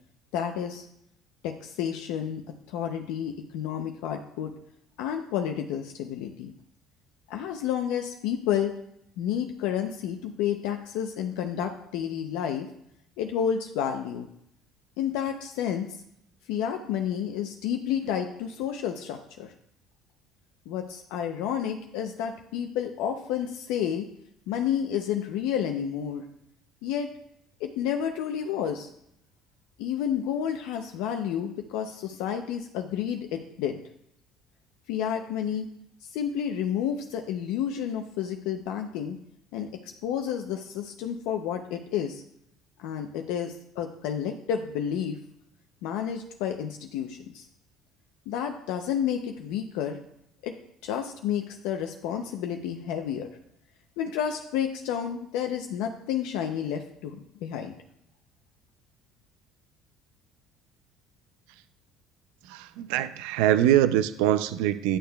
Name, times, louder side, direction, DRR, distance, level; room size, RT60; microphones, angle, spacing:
voice 1, 0.3-0.8 1.4-2.4 2.7-4.5 5.0-6.5 7.3-8.7 9.2-12.7 13.2-14.3 15.0-16.0 16.5-19.5 20.7-24.1 24.5-26.2 26.8-27.1 27.6-28.9 29.8-33.8 34.9-35.7 36.1-39.2 39.5-39.7 40.0-42.2 42.8-45.2 45.8-47.4 48.3-50.0 50.4-50.5 50.8-53.3 54.0-57.7, left 9 dB, 85° left, 4 dB, 0.6 m, -30 dB
voice 2, 62.5-65.0, right 12 dB, 90° right, 12 dB, 0.4 m, -23 dB
10.0 x 6.5 x 2.3 m, 0.75 s
cardioid pair, 125°, 0 cm